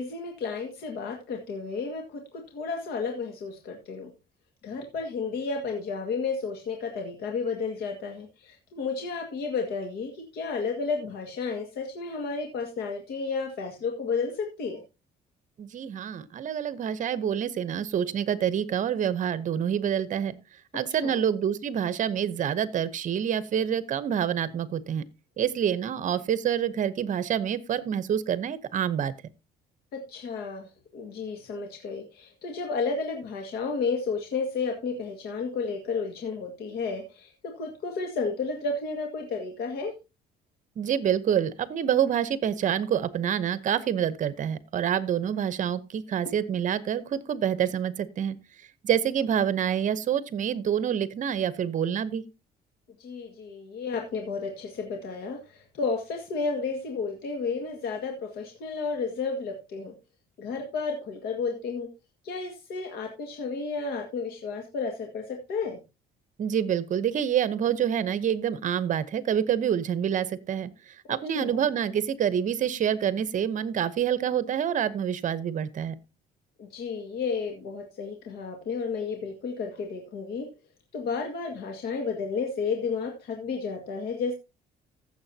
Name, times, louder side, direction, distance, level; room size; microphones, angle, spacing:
voice 1, 0.0-4.1 4.6-14.8 20.9-21.2 29.9-39.9 53.0-59.9 60.4-61.9 62.2-65.8 71.0-71.6 76.6-80.5 80.9-84.3, left 4 dB, 70° left, 1.9 m, -32 dB
voice 2, 15.6-20.3 20.7-25.0 25.4-29.1 40.8-48.3 48.8-52.2 66.4-70.7 71.1-75.9, right 9 dB, 50° right, 0.9 m, -27 dB
15.0 x 7.3 x 2.8 m
cardioid pair, 110°, 17 cm